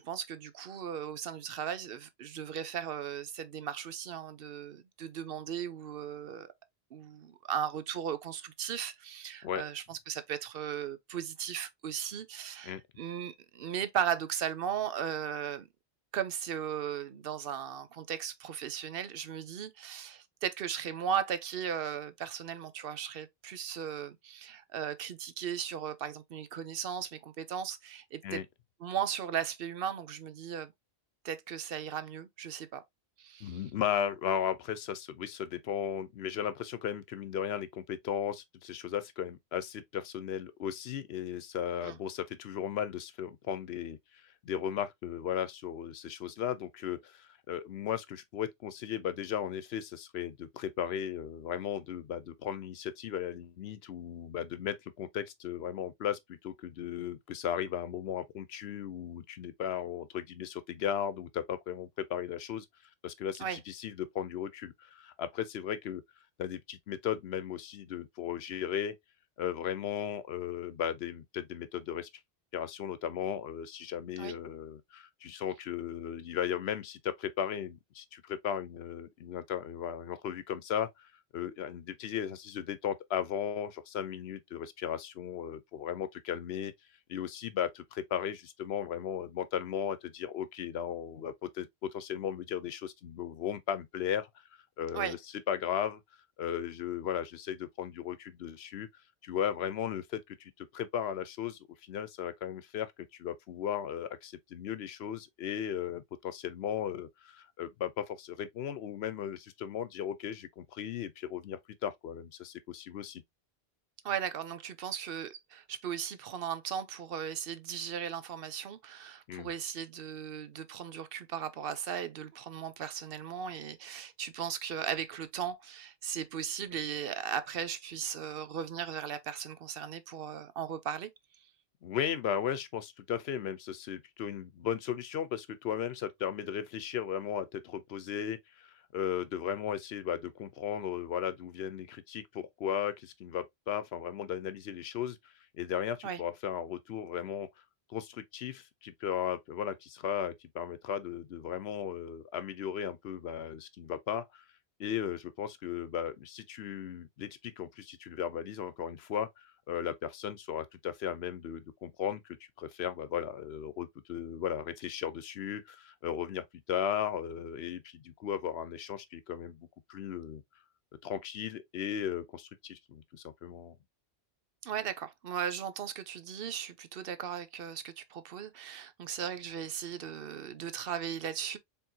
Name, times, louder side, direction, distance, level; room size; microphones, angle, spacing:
voice 1, 0.0-6.5 6.9-15.7 16.1-28.4 28.8-30.7 31.2-32.8 33.2-33.6 41.8-42.0 63.4-63.6 74.2-74.4 94.9-95.2 114.0-131.1 146.0-146.2 174.6-181.6, right 8 dB, 65° right, 0.9 m, -37 dB
voice 2, 33.4-62.7 63.0-66.0 66.4-69.0 69.4-72.1 72.5-86.7 87.1-94.3 94.8-95.2 95.5-96.0 96.4-98.9 99.2-101.6 101.9-102.9 103.2-113.2 119.3-119.5 131.8-147.5 147.9-154.4 154.8-170.4 171.0-173.8, left 9 dB, 75° left, 0.9 m, -36 dB
4.6 x 3.5 x 2.7 m
omnidirectional pair, 1.1 m